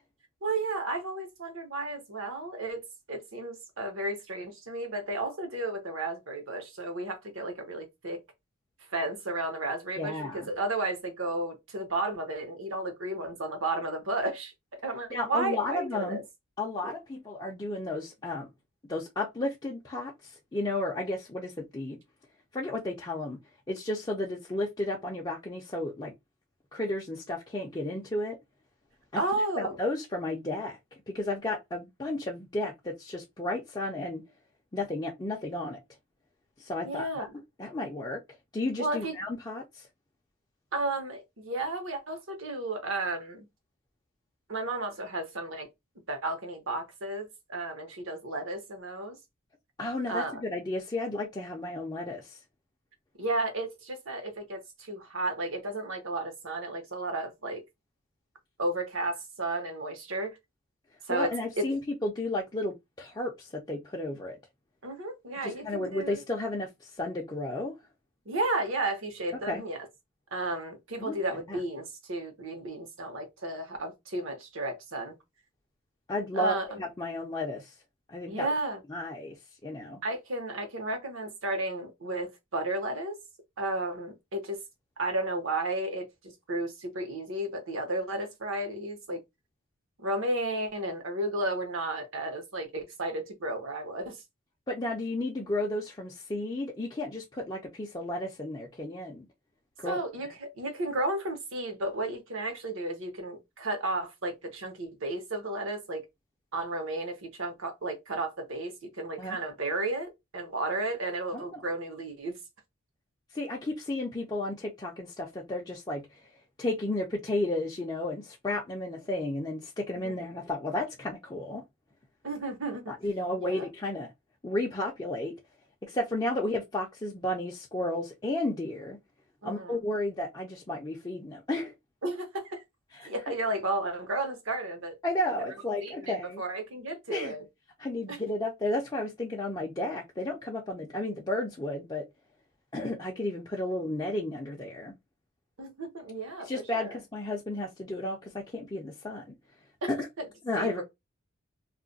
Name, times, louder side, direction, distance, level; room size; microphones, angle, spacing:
voice 1, 0.4-8.2 8.9-16.2 29.1-29.7 36.8-37.3 38.8-39.2 40.7-43.5 44.5-45.7 46.1-49.2 50.1-50.4 53.2-57.6 58.6-60.4 61.1-61.3 61.6-61.7 64.8-66.2 68.3-69.8 70.3-75.1 76.3-76.8 78.3-78.8 80.0-83.2 83.6-84.6 85.0-89.2 90.0-94.2 99.8-106.0 106.5-112.4 119.9-120.2 122.2-122.9 123.4-123.7 129.4-129.8 132.0-132.6 133.1-134.9 135.8-137.4 138.1-138.2 145.6-146.9 149.8-149.9 150.2-150.3 150.5-150.8, right 2 dB, 65° right, 1.0 m, -33 dB
voice 2, 10.0-10.5 15.1-16.2 16.6-18.5 18.9-22.0 22.5-23.4 23.7-26.1 26.7-28.4 29.1-29.2 29.6-30.8 31.1-34.2 34.7-35.8 36.6-37.3 37.6-38.2 38.5-39.9 49.8-52.4 61.1-64.4 65.4-67.7 69.5-69.6 71.0-71.6 76.1-77.7 78.1-78.5 78.9-79.4 79.6-80.0 94.7-99.3 99.8-100.0 109.2-109.4 111.3-111.6 113.3-116.2 116.6-121.6 122.9-124.1 124.4-125.3 125.8-129.0 129.4-131.7 132.9-133.1 135.0-136.4 137.1-137.3 137.8-142.0 142.7-144.9 146.4-149.2 149.9-150.1 150.5-150.8, left 1 dB, 20° left, 0.4 m, -33 dB
2.4 x 2.1 x 3.8 m
head